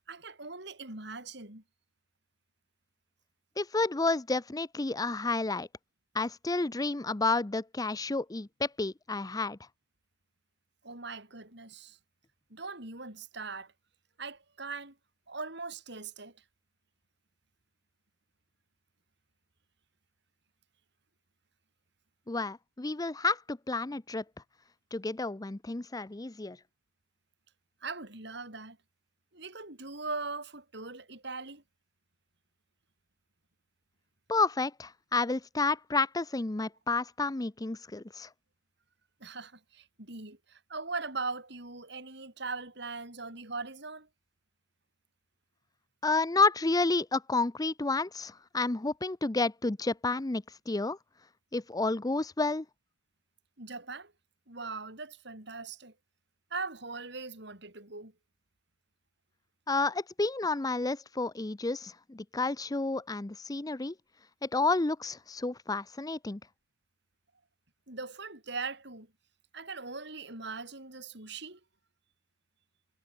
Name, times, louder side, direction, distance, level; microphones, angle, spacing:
voice 1, 0.1-1.6 10.8-12.0 12.5-13.7 14.2-15.0 15.3-16.4 27.8-28.8 29.3-31.6 39.2-44.1 53.6-54.1 54.5-55.9 56.5-58.1 67.9-69.1 69.5-71.6, right 4 dB, 65° right, 6.5 m, -40 dB
voice 2, 3.6-5.7 6.1-9.6 22.3-24.2 24.9-26.6 34.3-38.3 46.0-51.0 51.5-52.7 59.7-63.9 64.4-66.4, left 3 dB, 20° left, 0.7 m, -30 dB
head